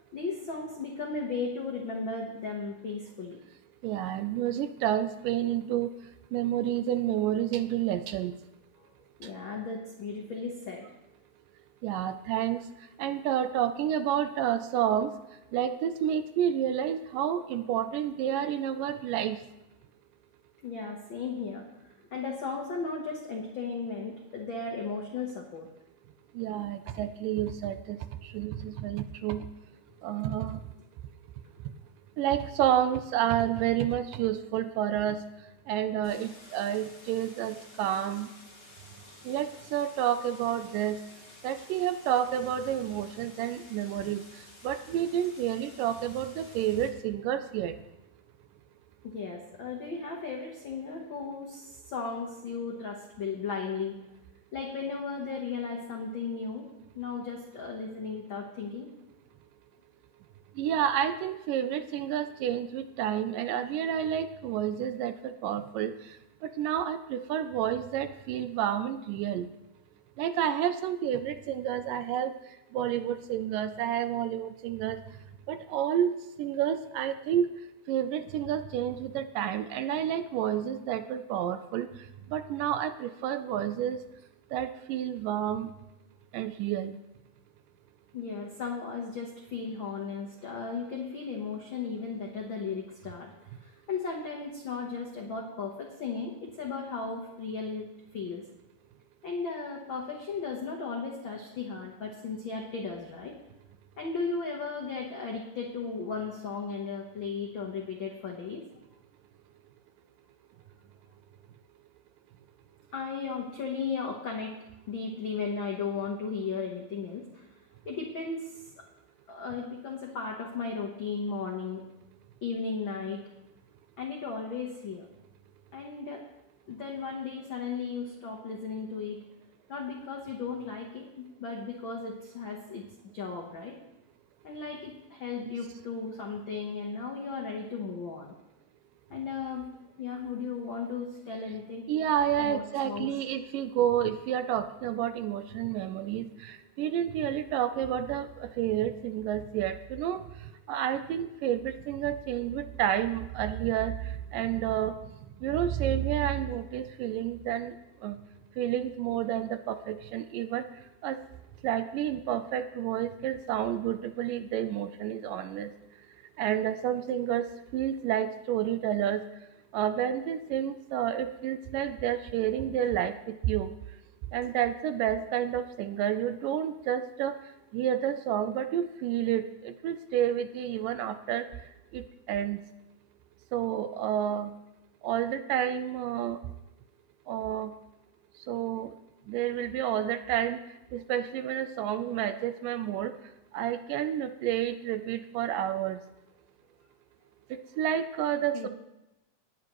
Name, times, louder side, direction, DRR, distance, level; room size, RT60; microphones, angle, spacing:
voice 1, 0.1-3.4 8.8-8.9 9.2-10.9 20.6-21.6 22.1-25.7 49.0-53.9 54.5-56.7 56.9-58.9 88.1-93.3 93.6-98.5 99.2-103.4 104.0-108.7 112.9-114.6 114.9-117.4 117.8-118.8 119.3-121.8 122.4-123.2 124.0-125.1 125.7-126.2 126.7-129.2 129.7-132.8 133.1-133.8 134.4-138.3 139.1-139.6 140.0-141.9 142.4-143.1 198.5-198.7, left 5 dB, 75° left, 0 dB, 1.1 m, -36 dB
voice 2, 3.8-5.9 6.3-8.4 11.8-12.6 13.0-15.1 15.5-19.4 26.4-29.5 30.0-30.6 32.2-35.2 35.7-38.3 39.2-41.0 41.4-44.2 44.6-47.8 60.6-65.9 66.4-69.5 70.2-72.4 72.7-75.0 75.5-76.1 76.4-77.5 77.9-81.9 82.3-84.0 84.5-85.7 86.3-87.0 141.9-150.2 150.7-155.0 155.4-157.8 158.0-158.2 158.6-160.6 161.0-161.2 161.6-165.7 166.4-167.5 167.7-169.2 169.7-173.7 174.3-177.4 177.7-181.5 181.9-182.0 182.3-182.6 183.5-184.5 185.0-186.4 187.3-187.7 188.5-188.9 189.3-190.6 190.9-193.1 193.5-196.0 197.8-198.7, right 10 dB, 80° right, 11 dB, 2.1 m, -30 dB
Stream, 36.0-46.9, left 2 dB, 40° left, 4.0 m, -53 dB
19.0 x 8.5 x 3.1 m, 0.94 s
omnidirectional pair, 4.0 m